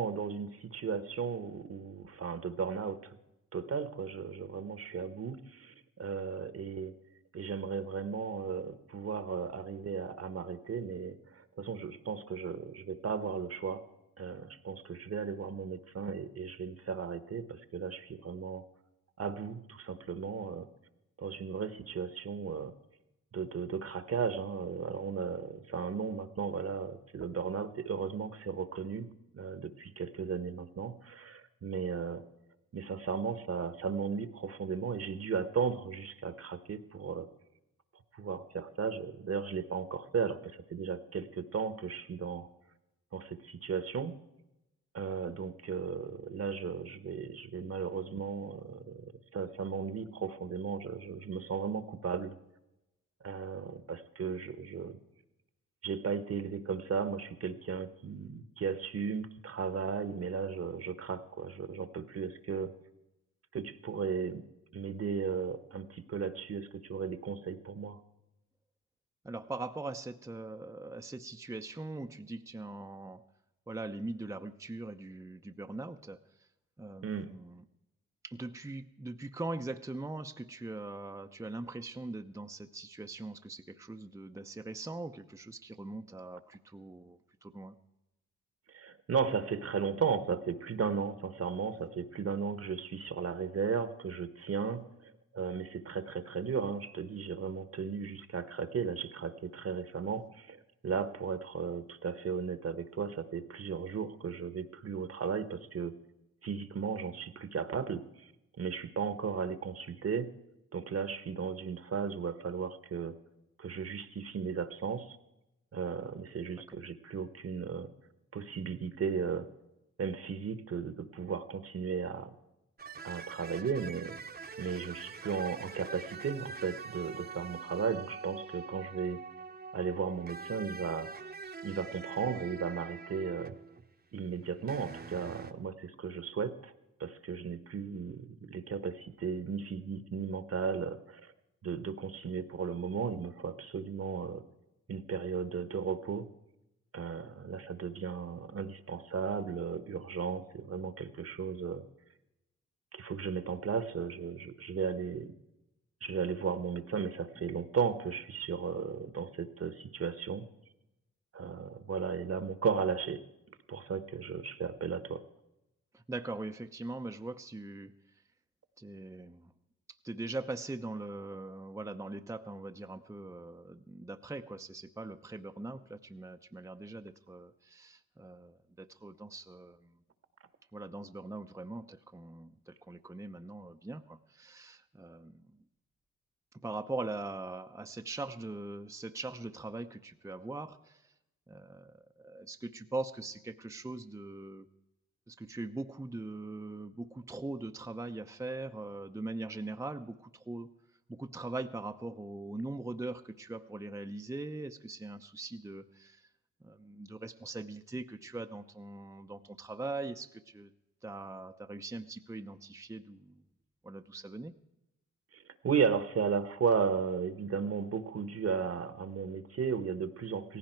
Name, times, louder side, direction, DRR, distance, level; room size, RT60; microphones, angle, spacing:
voice 1, 0.0-3.2 3.5-5.7 6.0-7.0 7.3-13.8 14.2-18.6 19.2-20.7 21.2-22.7 23.3-29.1 29.3-32.2 32.7-37.3 38.1-42.5 43.1-44.2 44.9-49.1 49.3-52.3 53.2-55.0 55.8-62.7 63.5-64.4 64.7-68.0 77.0-77.3 88.7-106.0 106.4-108.3 108.6-110.3 110.7-113.2 113.6-115.2 115.7-117.9 118.3-119.5 120.0-122.3 123.0-124.2 124.6-129.2 129.7-131.1 131.6-133.6 134.1-136.7 137.0-141.3 141.6-144.4 144.9-146.3 146.9-151.9 152.9-155.3 156.0-160.5 161.3-163.2 163.7-165.2 215.3-220.6, right 6 dB, 50° right, 13 dB, 1.2 m, -35 dB
voice 2, 69.2-73.2 73.7-76.2 76.8-77.6 78.2-87.7 165.9-167.9 168.8-169.5 170.0-180.0 180.7-185.5 186.6-191.0 191.5-194.7 195.3-200.7 201.1-206.3 206.6-210.7 211.0-213.4 213.8-214.5, right 2 dB, 10° right, 6 dB, 0.7 m, -41 dB
sound 1, 122.8-133.9 134.4-135.5, right 5 dB, 30° right, 1.0 m, -45 dB
17.5 x 15.5 x 4.6 m, 0.92 s
supercardioid pair, 60°, 31 cm